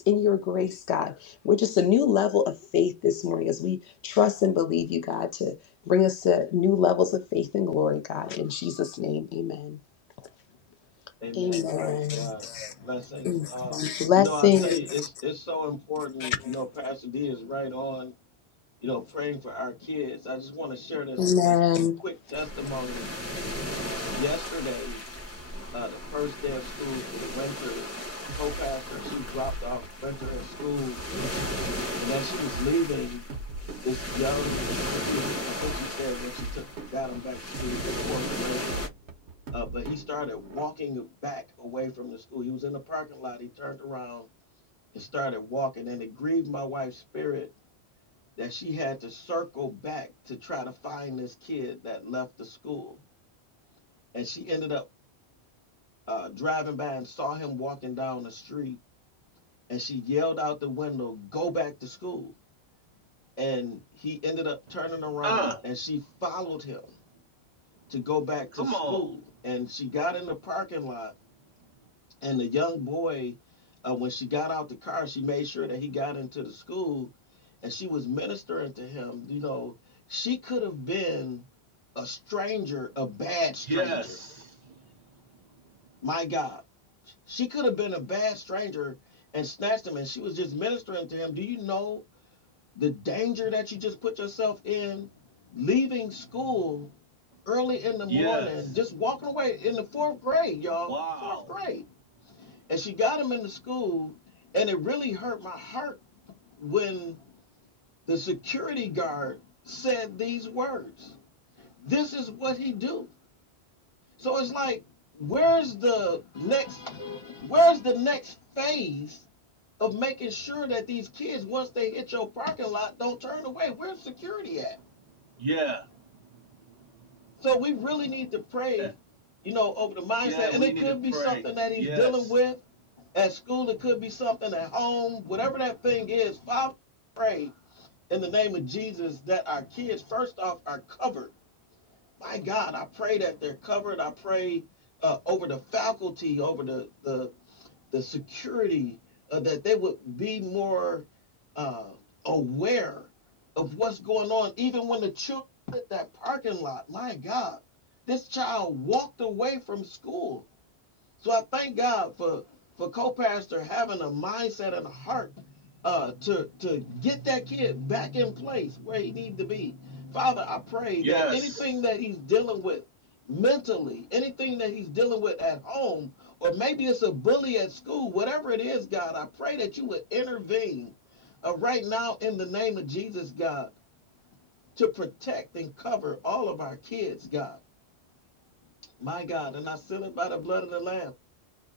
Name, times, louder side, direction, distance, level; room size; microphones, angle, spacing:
voice 1, 0.0-5.6 5.9-9.8 11.3-12.7 13.2-14.8 16.2-16.3 21.2-22.0, left 9 dB, 80° left, 0.8 m, -24 dB
voice 2, 11.2-12.5 12.8-13.8 14.2-18.1 18.8-21.5 22.0-23.1 24.1-25.0 25.7-27.9 28.3-31.0 32.0-33.2 33.8-36.7 36.9-38.8 39.5-44.3 44.9-47.5 48.4-53.0 54.1-54.8 56.1-58.8 59.7-62.3 63.4-66.8 67.9-69.1 69.4-71.1 72.2-73.3 73.8-77.1 77.6-79.7 80.1-81.4 81.9-84.0 86.0-86.6 87.3-88.9 89.3-92.0 92.7-95.1 95.5-96.9 97.5-100.9 101.2-101.8 102.4-104.1 104.5-105.9 106.6-107.2 108.1-109.4 109.6-111.2 111.6-113.1 114.2-114.8 115.1-119.2 119.8-124.8 127.4-128.9 129.4-132.5 133.1-136.7 137.2-141.3 142.2-144.6 145.0-149.0 149.3-151.0 151.5-152.0 152.2-153.1 153.6-155.4 155.7-157.6 158.1-160.4 161.2-162.4 162.8-165.3 165.8-172.8 173.3-183.7 184.8-187.6 189.0-191.1, left 2 dB, 45° left, 1.5 m, -30 dB
sound 1, 22.3-38.9, left 1 dB, 15° left, 1.1 m, -35 dB
sound 2, 28.3-40.6, right 2 dB, 85° right, 1.1 m, -40 dB
voice 3, 65.2-65.6 68.6-69.1 83.7-84.9 98.1-98.7 100.9-101.5 125.4-127.3 128.8-128.9 130.2-130.8 131.1-131.4 131.8-132.1 171.0-171.6, right 2 dB, 45° right, 0.8 m, -30 dB
2.8 x 2.7 x 3.8 m
omnidirectional pair, 1.1 m